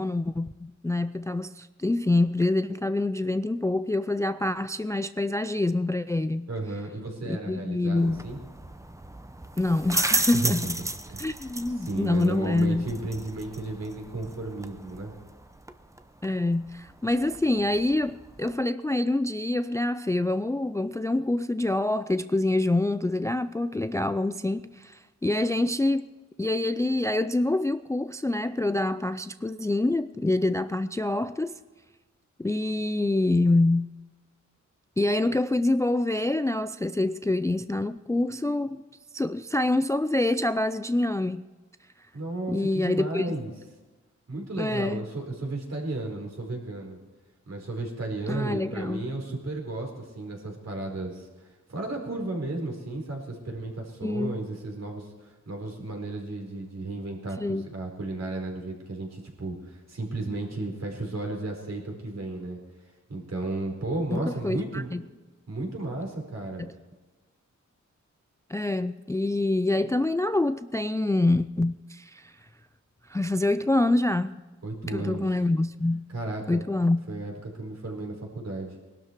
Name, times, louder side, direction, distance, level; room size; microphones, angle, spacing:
voice 1, 0.0-6.5 7.3-8.3 9.6-10.8 11.2-12.9 16.2-26.1 26.4-31.5 32.4-33.9 35.0-38.8 39.1-41.4 42.5-43.3 44.6-45.1 48.3-49.0 54.0-54.4 57.4-57.7 64.1-65.0 66.6-66.7 68.5-72.3 73.1-74.3 74.8-76.1 76.5-77.0, left 2 dB, 10° left, 0.4 m, -26 dB
voice 2, 6.5-8.4 10.3-10.7 11.1-11.3 11.8-15.1 42.1-43.5 44.3-47.0 47.5-51.3 51.7-62.6 63.1-64.9 65.5-66.6 74.6-75.3 76.1-76.6 77.1-78.7, right 2 dB, 60° right, 4.4 m, -33 dB
sound 1, 8.0-18.6, right 2 dB, 10° right, 0.7 m, -34 dB
20.0 x 12.5 x 4.6 m
wide cardioid pair, 100°, 30 cm